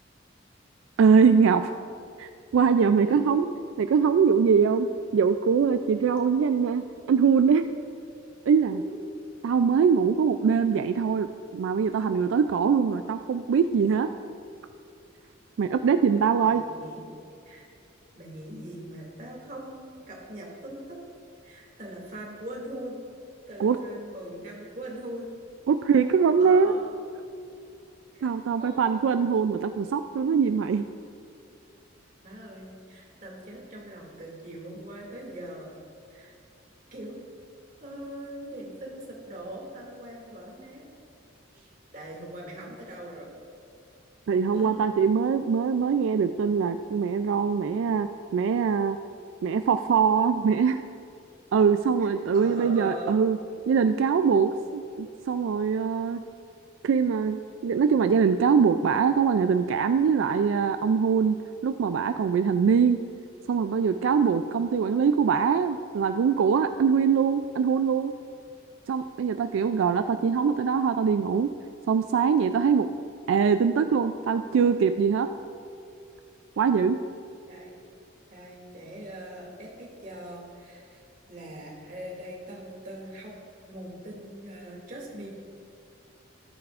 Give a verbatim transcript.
Ơi Ngọc, qua giờ mày có hóng mày có hóng vụ gì không? Vụ của ờ, chị Râu với anh ờ, anh Hun á. Ý là tao mới ngủ có một đêm vậy thôi mà bây giờ tao thành người tới cổ luôn rồi, tao không biết gì hết. Mày update giùm tao coi. Mày nghĩ gì mà tao không cập nhật tin tức? Tao là fan của anh Hun. Tao là Ủa, fan mười năm của anh Hun. ủa thiệt cái lắm đó. Tao tao phải fan của anh Hun mà tao còn sốc nó nói gì mày. Má ơi, tao chết trong lòng từ chiều hôm qua tới giờ. Kiểu ơi, niềm tin sụp đổ, tâm quan vỡ nát. Tại hôm qua mày hóng tới đâu rồi? Thì hôm qua tao chỉ mới mới mới nghe được tin là mẹ Ron mẹ mẹ mẹ phò phò mẹ ừ xong rồi tự nhiên bây giờ ừ gia đình cáo buộc, xong rồi ờ, khi mà nói chung là gia đình cáo buộc bả có quan hệ tình cảm với lại ờ, ông Hun lúc mà bả còn bị thành niên, xong rồi bây giờ cáo buộc công ty quản lý của bả là cũng của anh Huyên luôn anh Hun luôn. Xong bây giờ tao kiểu rồi đó, tao chỉ hóng tới đó thôi, tao đi ngủ. Xong sáng vậy tao thấy một ề tin tức luôn, tao chưa kịp gì hết, quá dữ. Đây, đây, để uh, edit cho là đây, đây tâm tư học nguồn tin uh, Just Me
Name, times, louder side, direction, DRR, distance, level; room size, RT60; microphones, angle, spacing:
voice 1, 1.0-1.7 2.2-3.5 3.8-4.9 5.1-6.8 7.1-7.7 8.5-8.8 9.4-14.1 15.6-16.6 23.6-23.8 25.7-26.7 28.2-30.8 44.3-49.0 49.4-50.8 51.5-53.4 53.7-56.2 56.8-61.4 61.6-63.0 63.5-68.1 68.9-71.5 71.9-72.9 73.3-75.3 76.6-77.0, right 6 dB, 85° right, 9 dB, 0.3 m, -23 dB
voice 2, 3.0-3.4 8.7-9.0 16.3-17.0 17.4-17.7 18.2-21.0 21.4-23.0 23.5-25.3 26.4-26.9 28.1-28.3 28.6-29.2 32.2-35.7 36.1-36.3 36.9-37.2 37.8-40.8 41.5-43.3 44.5-44.8 52.3-53.2 77.5-77.8 78.3-81.0 81.3-83.3 83.6-85.3, right 1 dB, 40° right, -3 dB, 2.3 m, -41 dB
13.5 x 12.5 x 2.5 m, 2.5 s
head